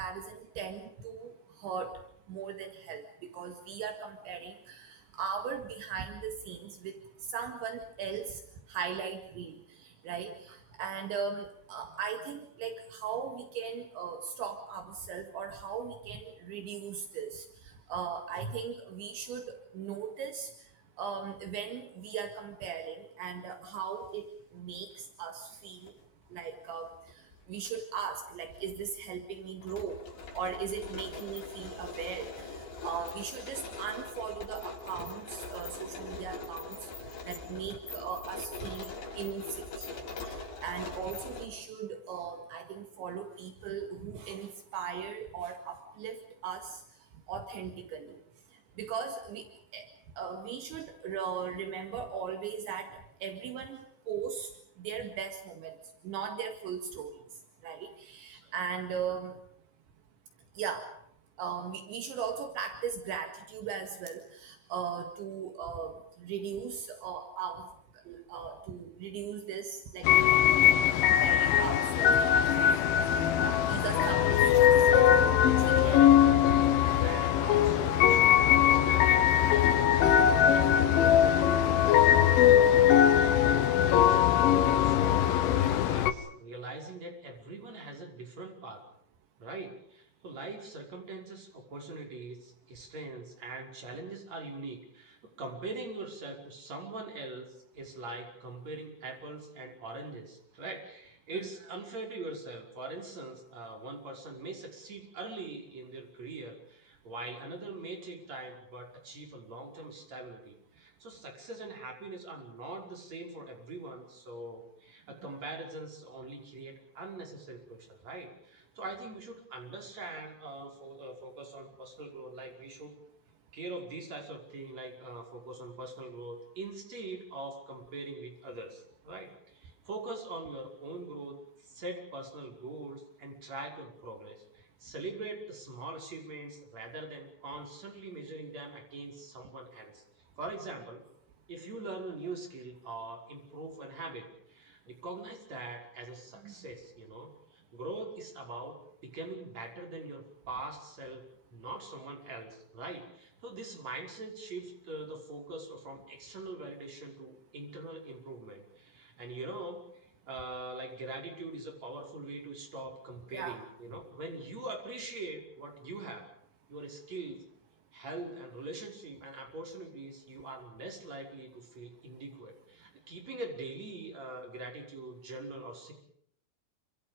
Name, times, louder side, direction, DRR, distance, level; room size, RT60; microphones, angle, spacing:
voice 1, 0.0-1.9 2.3-6.9 7.3-8.4 8.7-20.5 21.0-25.9 26.3-27.2 27.5-30.0 30.3-36.9 37.3-46.8 47.3-48.2 48.8-49.5 49.7-49.9 50.2-54.5 54.8-55.8 56.0-57.2 57.6-59.4 60.6-60.9 61.4-67.7 67.9-70.1 70.6-72.8 73.1-75.1 75.5-75.8 101.3-101.5 115.1-115.2 146.4-146.5 163.3-163.6, right 7 dB, 75° right, 5 dB, 4.1 m, -38 dB
sound 1, 25.6-25.9 26.9-27.7 28.0-28.1 28.5-41.4, left 3 dB, 60° left, 8.0 m, -42 dB
sound 2, 70.0-86.1, left 10 dB, 85° left, 3.8 m, -22 dB
voice 2, 75.6-79.3 79.7-82.4 82.7-88.8 89.4-123.0 123.5-140.0 140.4-141.0 141.5-148.8 149.0-159.8 160.3-166.3 166.7-167.4 167.9-175.9, right 2 dB, 35° right, 2 dB, 6.4 m, -43 dB
28.5 x 26.0 x 5.3 m, 0.68 s
omnidirectional pair, 5.4 m